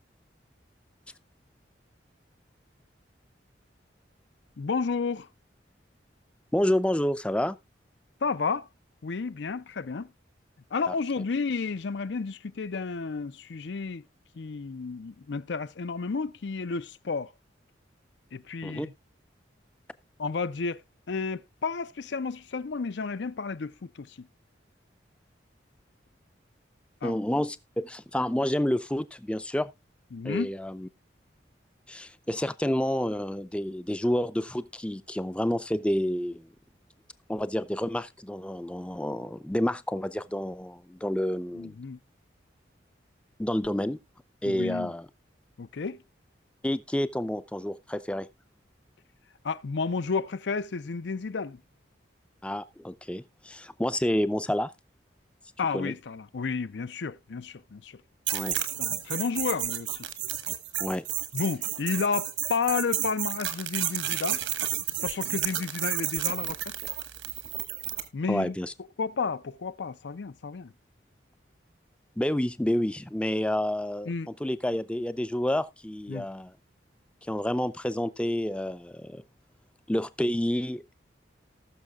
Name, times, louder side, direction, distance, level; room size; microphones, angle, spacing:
voice 1, 4.6-5.3 8.2-8.7 9.0-10.1 10.7-14.0 14.3-17.3 18.3-18.9 20.2-20.8 21.1-24.3 27.0-27.2 30.1-30.5 41.5-42.0 44.5-44.9 45.6-46.0 49.4-51.6 55.6-58.0 58.8-60.1 61.3-64.4 65.0-66.6 68.1-68.6 69.0-70.7 74.1-74.3 76.1-76.3, left 4 dB, 70° left, 0.5 m, -31 dB
voice 2, 6.5-7.6 10.9-11.0 18.6-18.9 27.0-29.7 30.2-30.9 31.9-36.5 37.3-41.8 43.4-44.0 44.4-45.1 46.6-48.3 52.4-54.7 55.7-55.9 58.3-58.6 60.8-61.0 68.3-68.7 72.2-74.1 74.4-76.5 77.2-79.2 79.9-80.9, left 1 dB, 5° left, 0.4 m, -29 dB
sound 1, 58.3-68.1, right 12 dB, 75° right, 1.2 m, -31 dB
19.0 x 6.4 x 2.4 m
head